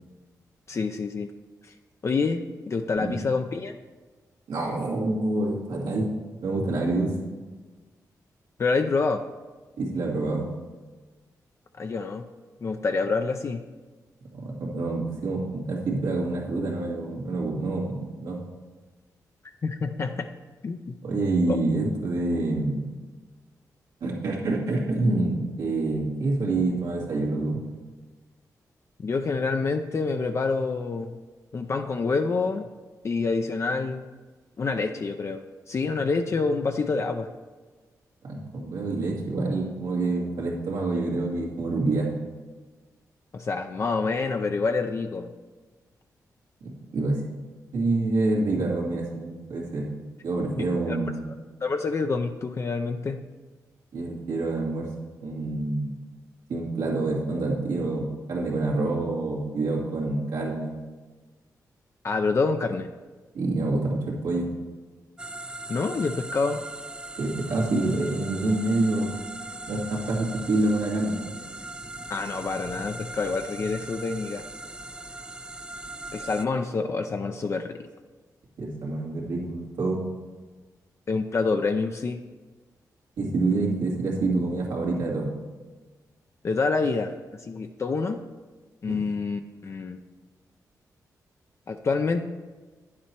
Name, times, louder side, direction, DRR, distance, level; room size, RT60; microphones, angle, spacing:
voice 1, 0.7-1.3 1.6-1.7 2.0-3.8 8.6-9.2 11.8-12.2 12.6-13.6 19.6-20.3 20.6-20.9 21.5-21.6 29.0-31.2 31.5-32.7 33.0-34.0 34.6-37.3 43.3-45.3 50.6-51.0 51.6-53.2 62.0-62.9 65.7-66.6 72.1-74.4 76.1-77.9 81.1-82.2 86.4-88.2 88.8-90.0 91.7-92.3, left 4 dB, 45° left, 5 dB, 0.5 m, -27 dB
voice 2, 4.5-6.1 6.4-7.1 9.8-10.5 14.6-18.4 21.0-22.9 24.0-27.6 38.2-42.1 46.6-47.2 47.7-49.9 50.2-51.2 53.9-54.9 55.2-56.0 56.5-60.8 63.3-64.5 67.2-69.1 69.7-71.2 78.6-80.0 83.2-85.3 88.9-89.0, right 2 dB, 90° right, -4 dB, 2.3 m, -27 dB
sound 1, 65.2-76.4, right 2 dB, 15° right, 0.4 m, -39 dB
9.6 x 7.4 x 4.5 m, 1.3 s
cardioid pair, 80°, 7 cm